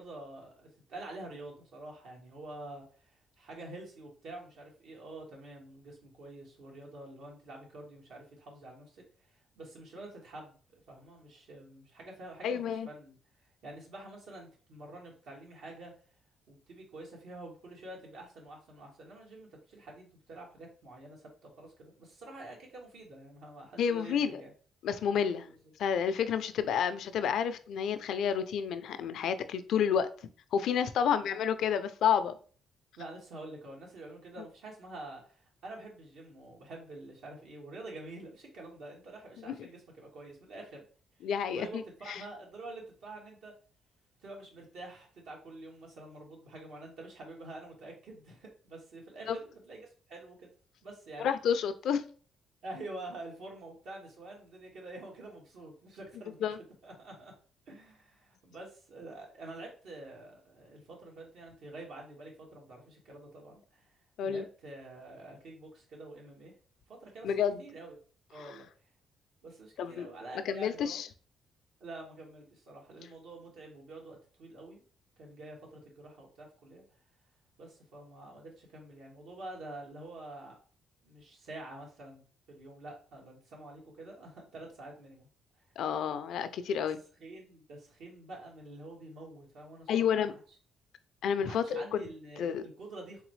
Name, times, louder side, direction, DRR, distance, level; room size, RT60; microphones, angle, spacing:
voice 1, 0.0-2.8 3.4-9.0 9.6-13.2 13.6-15.9 16.5-24.5 25.4-25.5 33.0-40.8 41.5-43.5 44.2-50.5 50.8-51.3 52.6-56.4 56.8-57.3 57.7-63.9 64.2-66.5 66.9-67.3 67.6-67.9 68.3-68.7 69.4-71.0 71.8-74.8 75.2-76.8 77.6-80.6 81.0-82.2 82.5-85.3 86.8-86.9 87.2-90.4 91.4-93.2, right 2 dB, 75° right, -1 dB, 1.7 m, -47 dB
voice 2, 12.4-12.9 23.8-24.4 24.8-25.5 25.8-30.1 30.5-32.4 39.5-39.7 41.2-41.8 42.1-42.2 49.3-49.4 51.2-52.0 56.4-56.6 64.2-64.4 67.2-67.6 68.4-68.6 69.8-70.1 70.5-71.1 85.8-87.0 89.9-90.3 91.2-92.1 92.4-92.6, left 8 dB, 75° left, 11 dB, 0.4 m, -30 dB
3.9 x 3.3 x 3.1 m, 0.41 s
cardioid pair, 90°, 0 cm